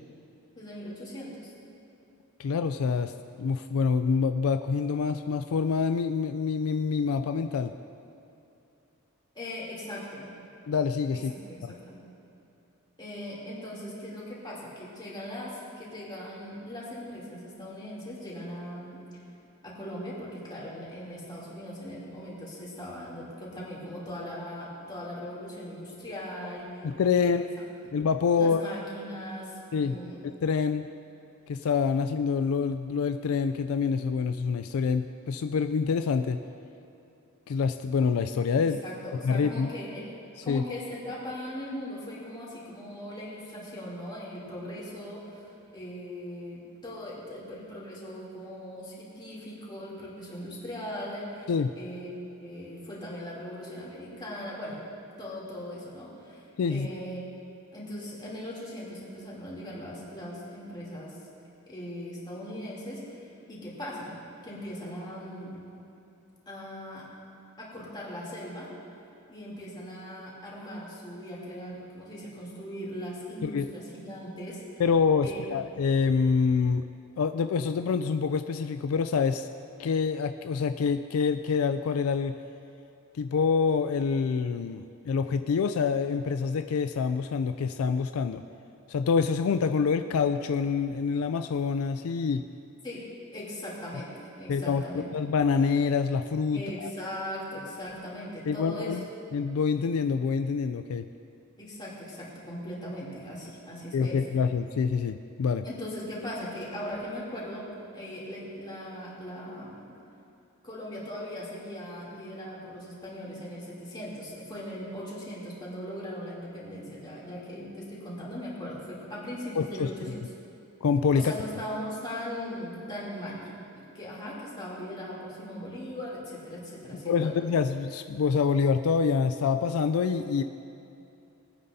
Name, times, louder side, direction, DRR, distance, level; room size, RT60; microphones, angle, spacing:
voice 1, 0.5-1.5 9.3-10.3 11.3-12.0 13.0-19.0 19.6-26.9 27.1-27.5 28.3-29.5 29.8-30.2 38.8-40.1 40.4-51.5 51.7-52.1 52.4-54.8 55.2-57.2 57.7-61.2 61.7-64.2 64.4-65.5 66.5-67.1 67.6-68.7 69.3-74.8 75.2-75.4 92.8-93.0 93.3-95.1 96.5-99.0 101.6-104.2 105.6-107.7 107.9-109.8 110.6-120.2 121.1-123.4 123.8-127.3, equal, 20° left, -6 dB, 3.0 m, -39 dB
voice 2, 2.4-3.1 3.4-7.7 10.7-11.3 26.8-27.5 27.9-28.6 29.7-30.0 30.2-30.9 31.5-36.4 37.5-38.8 39.1-39.7 40.4-40.6 51.5-51.7 56.6-56.9 73.4-73.7 74.8-76.8 77.2-79.5 79.8-82.4 83.1-88.4 88.9-92.4 94.5-94.8 95.1-96.9 98.5-99.0 99.3-101.1 103.9-105.6 119.6-120.1 120.8-121.3 127.0-130.4, left 5 dB, 80° left, 9 dB, 0.4 m, -26 dB
20.0 x 9.6 x 2.7 m, 2.8 s
head